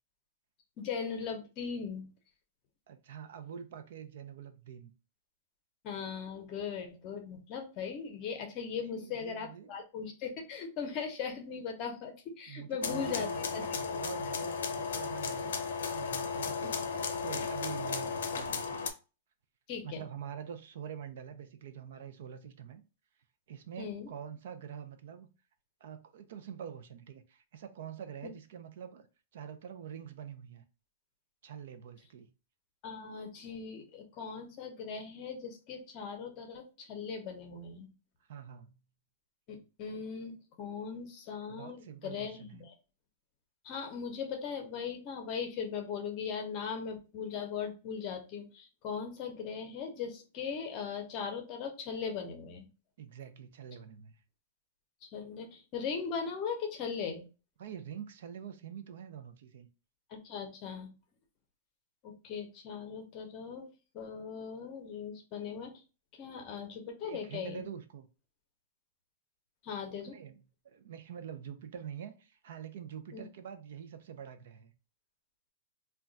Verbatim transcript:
जैनुलब्दीन। अच्छा, अबुल पाके जैनुलब्दीन। हाँ, good good. मतलब भाई, ये अच्छा, ये ये मुझसे ये अगर आप मुझे सवाल पूछते तो मैं शायद नहीं बता पाती। मुझे मैं भूल जाती ऐसे। बहुत बहुत बढ़िया था। अच्छा, कोई नहीं, अभी मैं मैं पूछता हूँ। ठीक है। मतलब हमारा जो सौर मंडल है, बेसिकली जो हमारा ये सोलर सिस्टम है, इसमें हम्म। कौन सा ग्रह मतलब अ, एकदम सिंपल क्वेश्चन है, ठीक है। ऐसा कौन सा ग्रह है जिसके मतलब चारों तरफ रिंग्स बनी हुई है, छल्ले बेसिकली। आ, जी, कौन सा ग्रह है जिसके चारों तरफ छल्ले बने हुए हैं? हाँ हाँ, हम्म, कौन सा बहुत सिंपल ग्रह क्वेश्चन है। है? हाँ, मुझे पता है, वही ना, वही फिर मैं बोलूंगी यार, नाम मैं भूल जा वर्ड भूल जाती हूँ। कौन सा ग्रह है जिसके अ, चारों तरफ छल्ले बने हुए हैं? एग्जैक्टली exactly, छल्ले बने हुए हैं। छल्ले। रिंग बना हुआ है कि छल्ले? भाई रिंग्स छल्ले वो सेम ही तो है दोनों चीजें। अच्छा अच्छा। ओके, चारों तरफ रिंग्स बने हुए हैं। क्या जुपिटर है एक क्या हिंट दे ये? दूं उसको? हाँ, दे दो। नहीं नहीं, मतलब जुपिटर नहीं है। हाँ, लेकिन जुपिटर के बाद यही सबसे बड़ा ग्रह है।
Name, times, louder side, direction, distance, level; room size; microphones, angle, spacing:
voice 1, 0.8-2.1 5.8-13.3 13.5-13.6 13.9-14.0 16.6-16.7 19.7-20.0 23.8-24.1 28.2-28.3 32.8-37.9 39.5-42.8 43.6-52.7 55.1-57.2 60.1-60.9 62.0-63.7 63.9-65.8 66.2-67.6 69.6-70.1 73.1-73.2, left 6 dB, 30° left, 0.6 m, -39 dB
voice 2, 2.9-4.9 8.8-9.7 12.5-18.8 19.8-22.8 23.5-25.3 25.8-29.1 29.3-30.6 31.4-32.3 38.3-38.8 41.5-42.6 53.0-54.2 57.6-59.7 67.0-68.1 70.0-74.7, right 8 dB, 65° right, 0.4 m, -45 dB
sound 1, 12.8-18.9, left 5 dB, 90° left, 0.5 m, -35 dB
2.3 x 2.2 x 3.8 m
supercardioid pair, 160°, 0 cm